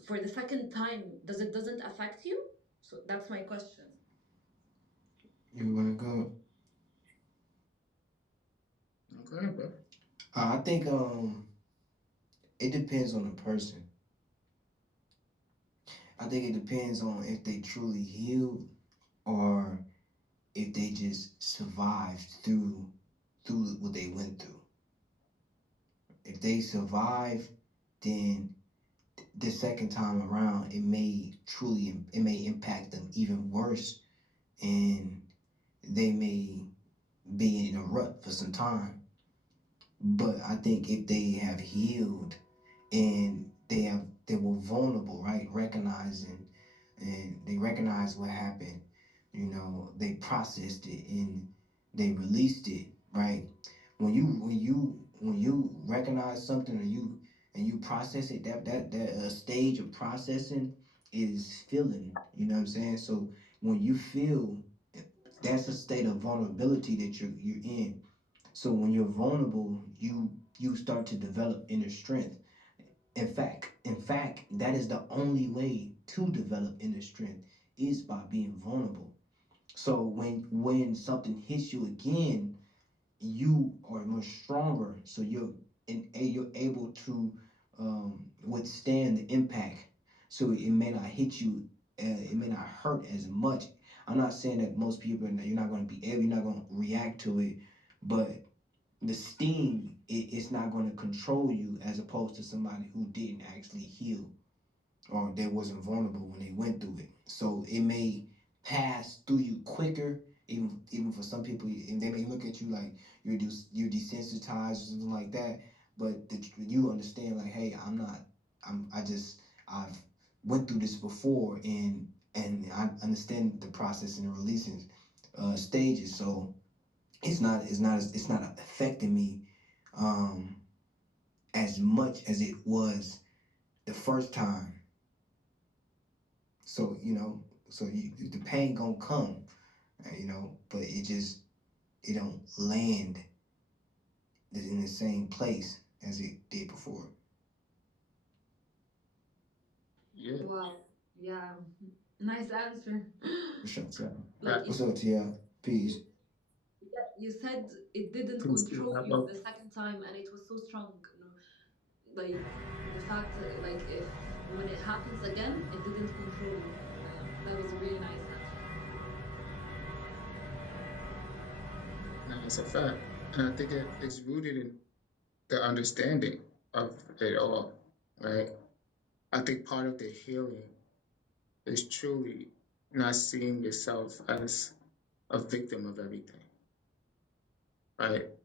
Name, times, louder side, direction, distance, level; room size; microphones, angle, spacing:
voice 1, 0.0-2.5 2.8-4.0 150.4-150.8 151.2-151.9 152.2-153.7 154.4-154.7 155.8-155.9 156.9-159.4 159.7-161.6 162.1-162.5 162.8-168.7, equal, 65° right, 0.6 m, -39 dB
voice 2, 5.5-6.3 10.3-11.4 12.6-13.8 15.9-18.6 19.3-19.8 20.5-22.9 23.4-24.6 26.2-27.5 28.0-28.5 29.3-34.0 34.6-35.2 35.8-36.7 37.2-39.0 40.0-42.4 42.6-48.8 49.3-51.4 51.9-52.8 53.1-57.1 57.5-60.7 61.1-64.6 64.9-65.0 65.4-68.0 68.5-72.7 73.2-77.4 77.8-79.1 79.7-82.5 83.2-85.6 85.9-87.4 87.8-89.8 90.3-91.6 92.0-98.4 99.0-104.3 105.1-108.2 108.6-110.2 110.5-115.7 116.0-118.2 118.6-120.0 120.4-122.1 122.3-125.0 125.3-126.5 127.2-129.4 129.9-130.6 131.5-133.2 133.9-134.7 136.7-137.4 137.7-139.4 140.0-141.4 142.0-143.2 144.5-147.1 153.6-154.2 154.7-155.3 155.6-156.0, equal, 20° right, 0.6 m, -33 dB
voice 3, 9.1-9.8 65.4-65.5 138.2-138.3 150.1-150.5 154.4-154.6 158.4-159.2 172.3-173.0 173.3-174.7 175.5-176.4 176.7-177.7 178.2-178.7 179.3-180.7 181.7-182.4 182.9-184.7 185.3-186.5 188.0-188.3, left 5 dB, 85° left, 0.3 m, -34 dB
sound 1, 162.3-174.1, equal, 40° right, 1.1 m, -42 dB
2.2 x 2.2 x 2.6 m
head